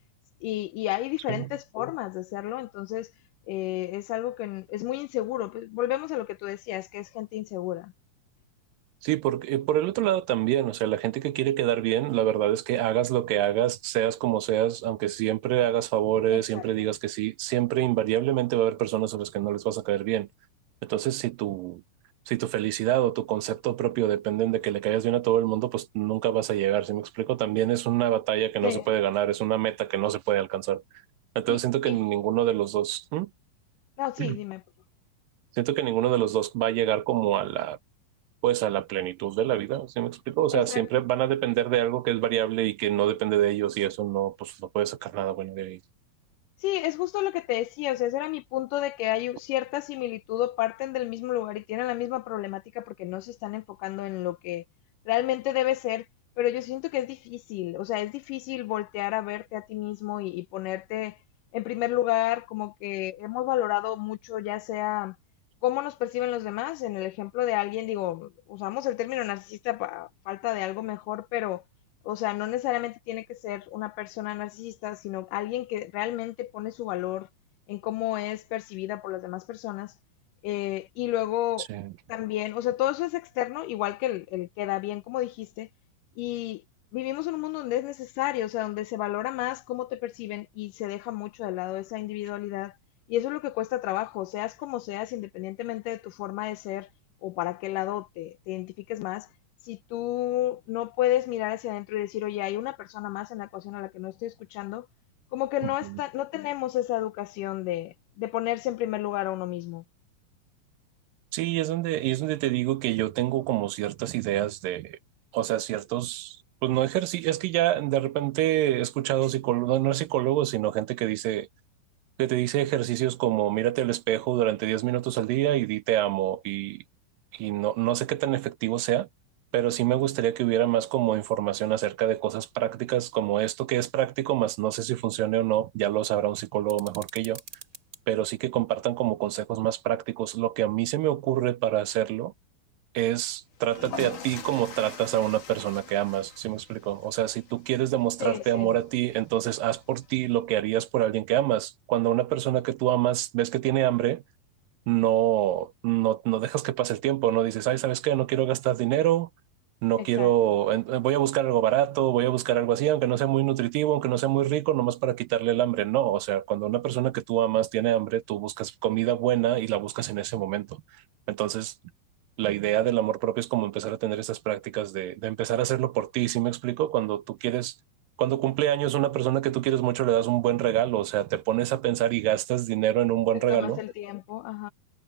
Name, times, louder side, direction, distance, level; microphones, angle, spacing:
voice 1, 0.4-3.1 3.5-7.9 16.3-16.6 28.6-28.9 31.5-31.6 31.9-32.0 34.0-34.6 40.5-40.9 46.6-54.6 55.1-56.1 56.4-61.2 61.5-65.2 65.6-71.6 72.0-77.3 77.7-79.9 80.4-81.7 82.1-85.7 86.2-86.6 86.9-92.8 93.1-96.9 97.2-99.3 99.7-104.9 105.3-109.8 148.2-148.7 160.0-160.3 183.3-184.7, left 15 dB, 75° left, 2.1 m, -31 dB
voice 2, 9.0-20.3 20.8-21.8 22.3-30.8 31.4-33.3 34.2-34.4 35.6-37.8 38.4-45.8 81.7-81.8 105.9-106.0 111.3-115.0 115.3-116.4 116.6-121.5 122.2-126.8 127.3-129.1 129.5-137.4 138.1-142.3 142.9-154.2 154.9-159.3 159.8-170.8 171.3-171.7 172.4-177.7 178.2-183.8, right 13 dB, 80° right, 2.4 m, -26 dB
sound 1, 136.7-138.0, right 4 dB, 25° right, 2.7 m, -45 dB
sound 2, 143.6-150.4, left 6 dB, 60° left, 4.0 m, -44 dB
omnidirectional pair, 4.1 m